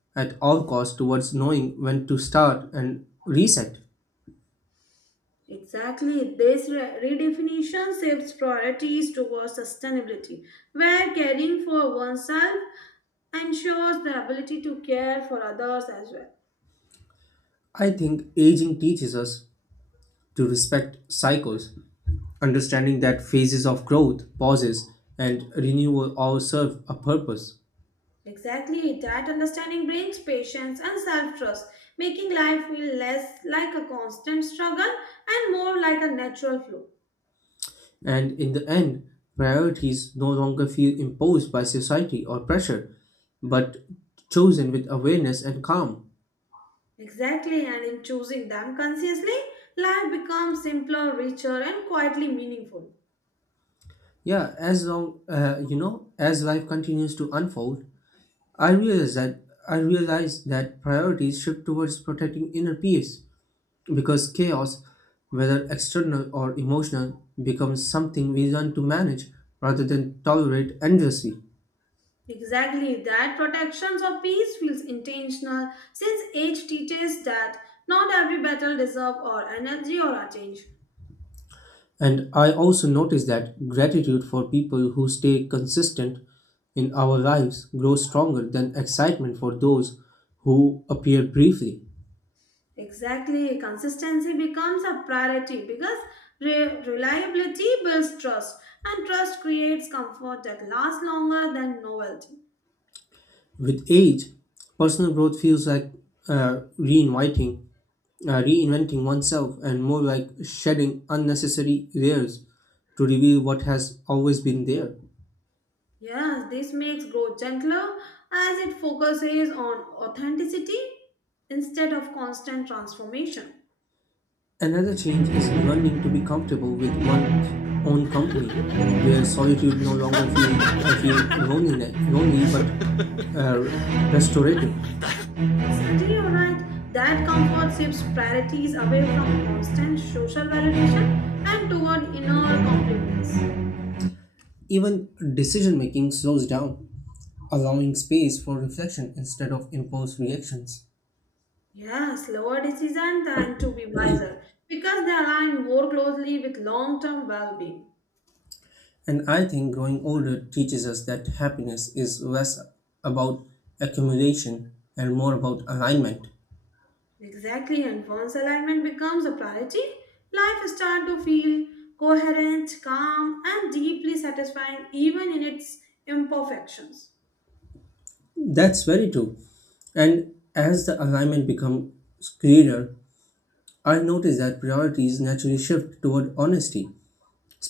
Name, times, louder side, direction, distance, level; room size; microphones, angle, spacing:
voice 1, 0.2-3.0 3.3-3.7 17.7-19.4 20.4-20.8 21.1-21.7 22.1-24.8 25.2-27.5 38.0-39.0 39.4-42.8 43.4-43.7 44.3-46.0 54.3-57.8 58.6-59.3 59.6-63.2 63.9-64.7 65.3-69.2 69.6-71.3 82.0-86.1 86.8-89.9 90.4-90.7 91.0-91.7 103.6-104.2 104.8-105.8 106.3-107.5 108.2-112.4 113.0-114.9 124.6-127.3 127.8-128.5 129.0-132.6 133.3-133.8 134.1-134.7 144.7-146.8 147.5-150.8 153.4-153.5 153.9-154.2 159.1-162.6 163.0-163.3 163.8-164.6 165.0-166.2 178.4-179.3 179.9-180.2 180.5-181.8 182.2-182.9 183.8-186.8, left 1 dB, 15° left, 0.6 m, -22 dB
voice 2, 5.5-12.9 13.3-16.3 28.3-36.9 46.5-46.7 47.0-52.9 72.3-80.6 92.8-102.3 116.0-121.0 121.5-123.5 135.6-143.2 147.4-147.5 151.7-154.4 154.7-157.8 167.2-170.0 170.3-175.7 176.1-177.1, left 1 dB, 65° left, 1.3 m, -26 dB
sound 1, 124.8-144.1, right 4 dB, 40° right, 0.4 m, -24 dB
crowd laugh, 128.1-131.8 132.2-135.3, left 5 dB, 85° left, 0.6 m, -27 dB
10.5 x 3.7 x 3.9 m
head